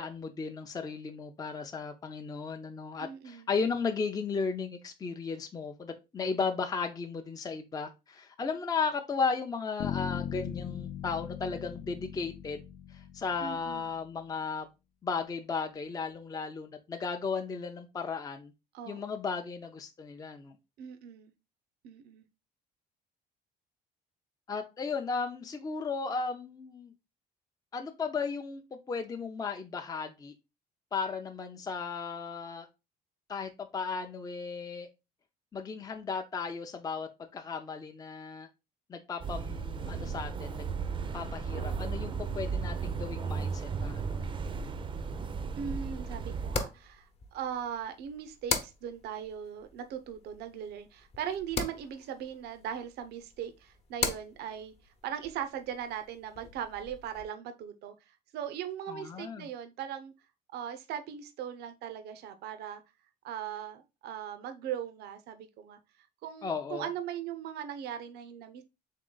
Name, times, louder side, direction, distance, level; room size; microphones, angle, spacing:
voice 1, 0.0-12.6 12.9-14.7 15.0-18.5 18.9-20.6 24.5-26.9 27.7-28.6 28.9-30.3 30.9-32.7 33.3-34.9 35.5-38.5 38.9-40.7 41.1-44.3 58.9-59.5 66.4-66.9, left 5 dB, 20° left, 0.5 m, -35 dB
voice 2, 3.0-3.5 13.4-13.9 18.7-19.2 20.8-21.3 21.8-22.2 45.6-54.7 55.0-57.9 58.3-60.1 60.5-62.8 63.2-65.8 66.2-68.6, right 9 dB, 75° right, 0.6 m, -39 dB
Bass guitar, 9.8-13.8, left 10 dB, 70° left, 0.7 m, -38 dB
sound 1, 39.2-46.6, right 5 dB, 30° right, 0.5 m, -35 dB
sound 2, 44.4-57.2, left 4 dB, 35° left, 0.9 m, -41 dB
3.7 x 3.1 x 3.7 m
cardioid pair, 110°, 17 cm